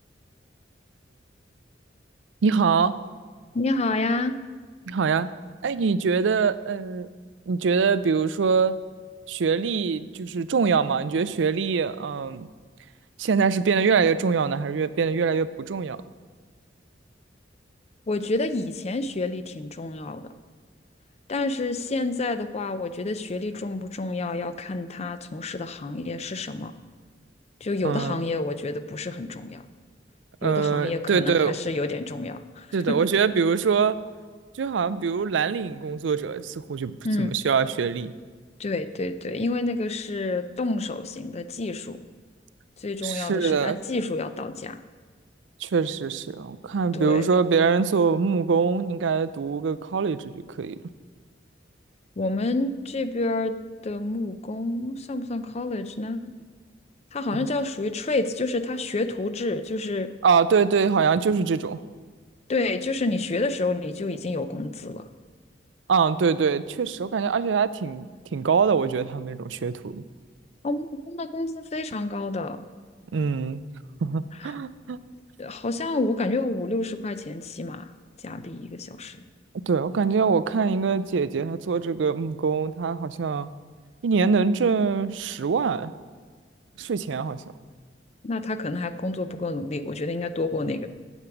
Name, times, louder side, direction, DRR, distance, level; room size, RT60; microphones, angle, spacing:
voice 1, 2.4-3.0 4.9-5.3 5.6-7.1 7.5-8.8 9.3-12.5 13.2-16.0 27.8-28.3 30.4-31.6 32.7-34.0 34.5-36.9 37.2-38.1 43.0-43.8 45.6-50.8 57.3-57.5 60.2-61.8 65.9-70.0 73.1-73.6 74.0-75.0 79.5-83.5 84.0-85.9 86.8-87.4, right 5 dB, 85° right, 14 dB, 0.4 m, -24 dB
voice 2, 3.5-4.3 18.1-20.3 21.3-26.7 27.6-29.6 30.4-33.0 37.0-37.3 38.6-42.0 42.8-44.8 46.9-47.3 52.2-53.6 53.8-56.3 57.1-60.1 62.5-65.0 70.6-72.6 75.4-77.9 78.2-79.2 88.2-90.9, left 2 dB, 35° left, 11 dB, 0.5 m, -29 dB
8.4 x 8.1 x 5.9 m, 1.5 s
head